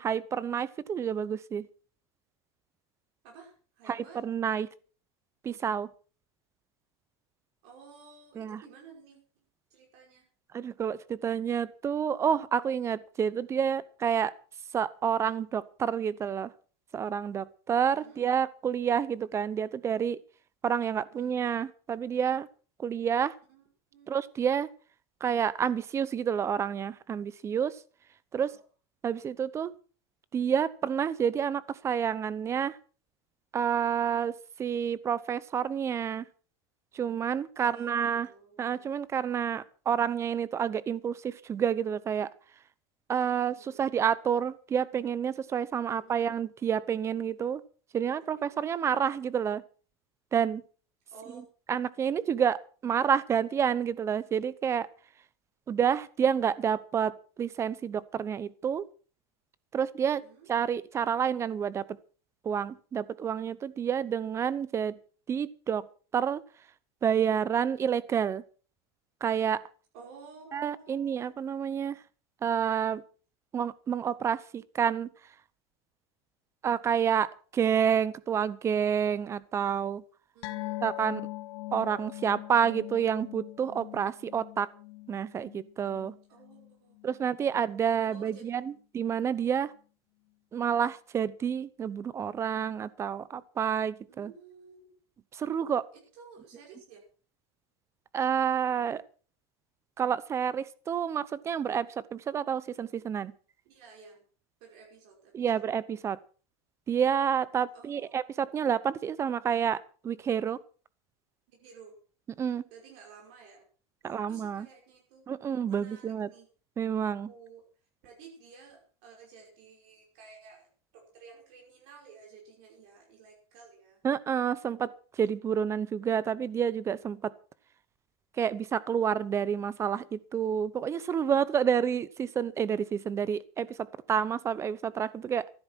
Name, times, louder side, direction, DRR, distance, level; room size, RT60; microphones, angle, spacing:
voice 1, 0.0-1.7 3.9-4.7 5.4-5.9 8.4-8.6 10.5-14.3 14.7-16.5 16.9-20.2 20.6-22.5 22.8-23.3 24.1-24.7 25.2-27.8 28.3-28.5 29.0-29.7 30.3-32.8 33.5-36.2 36.9-38.3 38.6-42.3 43.1-47.6 47.9-49.6 50.3-50.6 51.7-54.9 55.7-58.9 59.7-60.2 60.5-61.8 62.4-64.9 65.3-65.8 66.1-66.4 67.0-68.4 69.2-69.6 70.5-72.0 72.4-73.0 73.5-75.1 76.6-80.0 80.8-81.2 81.7-84.7 85.1-86.1 87.0-89.7 90.5-94.3 95.3-95.8 98.1-99.0 100.0-103.3 105.3-106.2 106.9-109.8 110.0-110.6 112.4-112.6 114.0-114.7 115.3-116.3 116.8-117.3 124.0-127.3 128.4-135.5, right 8 dB, 20° right, 19 dB, 0.8 m, -29 dB
voice 2, 3.2-4.2 7.6-9.4 9.7-10.2 17.8-18.2 21.1-21.4 23.5-24.2 28.4-28.6 37.5-38.8 43.5-43.9 45.8-46.2 48.4-48.6 51.1-51.4 52.0-52.4 60.0-60.5 69.9-71.3 80.3-80.8 86.3-87.3 88.0-88.7 94.1-94.9 95.9-97.0 103.6-104.3 104.6-105.6 107.7-108.2 111.5-112.0 112.7-113.7 114.0-115.2 115.7-116.5 117.3-117.6 118.0-120.7 120.9-124.0, right 5 dB, 55° right, 0 dB, 5.7 m, -53 dB
sound 1, 80.4-87.2 87.5-87.7 88.1-88.2, left 19 dB, 65° left, 1.9 m, -42 dB
14.5 x 12.0 x 6.2 m, 0.40 s
supercardioid pair, 165°, 15 cm